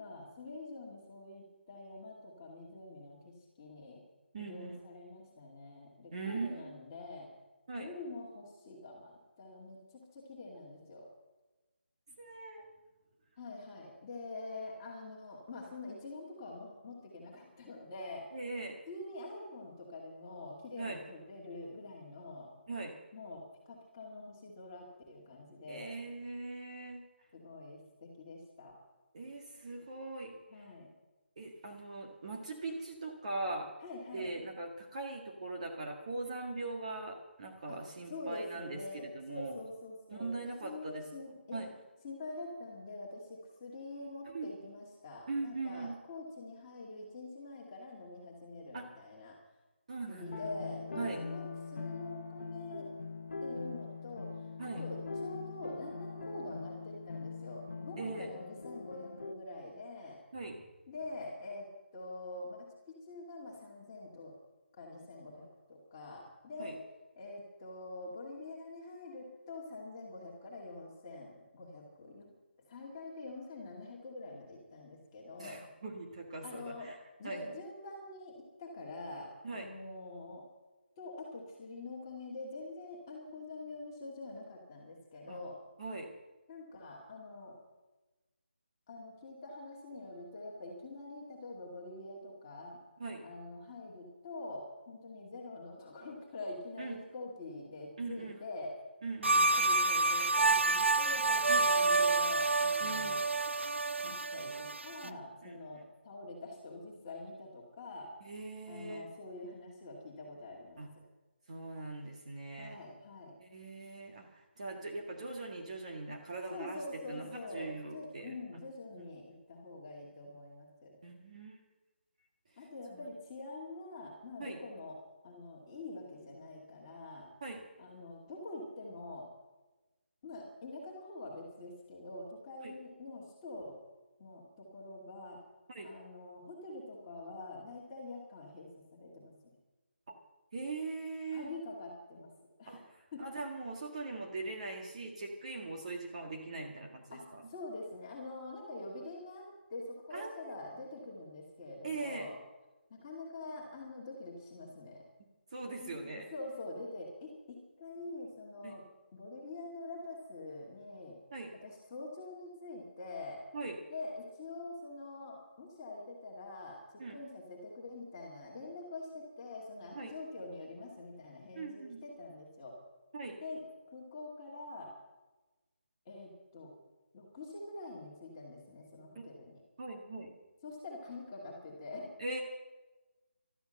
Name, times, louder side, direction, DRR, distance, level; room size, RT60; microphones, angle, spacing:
voice 1, 0.0-4.0 4.3-7.3 7.8-11.1 13.4-18.3 18.9-22.5 23.1-25.9 27.3-28.8 30.5-30.9 33.8-34.3 37.7-37.8 38.1-41.6 42.0-49.4 50.1-52.9 53.4-54.3 54.6-60.2 60.9-61.7 61.9-64.3 64.8-66.8 67.2-72.3 72.6-75.6 76.4-76.9 77.2-80.4 81.0-85.6 86.5-87.6 88.9-92.8 93.2-98.7 99.2-103.2 104.0-108.1 108.7-111.0 112.5-113.3 116.5-121.0 122.6-125.0 125.2-127.3 127.8-129.3 130.2-133.8 134.2-135.4 135.8-139.5 141.3-142.3 142.6-143.2 147.1-152.4 152.9-155.0 155.8-158.8 159.1-161.2 161.5-163.4 163.9-172.8 173.4-173.6 173.9-174.9 176.1-176.7 177.1-179.6 180.6-182.1, left 2 dB, 20° left, -3 dB, 2.4 m, -45 dB
voice 2, 4.3-4.8 6.1-6.8 7.7-7.9 12.2-12.7 18.3-18.8 20.8-21.0 22.7-22.9 25.7-27.0 29.1-30.4 31.4-33.7 34.1-39.6 40.1-41.0 41.5-41.7 44.2-44.5 45.3-46.0 48.7-48.9 49.9-50.5 50.9-51.2 54.6-54.8 58.0-58.3 60.3-60.6 66.6-66.8 75.4-77.0 77.2-77.4 79.4-79.7 85.3-85.4 85.8-86.1 93.0-93.2 96.8-97.0 98.0-98.4 99.0-99.4 101.5-101.7 102.8-103.2 105.0-105.8 108.2-109.1 110.8-110.9 111.5-112.8 113.4-116.8 117.1-118.4 119.0-119.1 121.0-121.5 122.9-123.0 124.4-124.6 127.4-127.6 132.6-132.8 135.7-135.9 140.5-141.5 142.7-142.8 143.2-147.4 150.1-150.6 151.8-152.3 155.5-156.3 158.6-158.7 161.3-161.5 163.5-163.8 167.0-167.2 169.9-170.1 171.5-172.0 173.1-173.4 179.2-179.3 179.8-180.3 182.2-182.4, right 3 dB, 35° right, 1 dB, 1.8 m, -41 dB
sound 1, 50.2-59.4, left 4 dB, 55° left, 1.1 m, -42 dB
sound 2, 99.2-105.1, right 2 dB, 85° right, 0.8 m, -29 dB
13.5 x 13.0 x 6.6 m, 1.1 s
figure-of-eight pair, 170°, 6 cm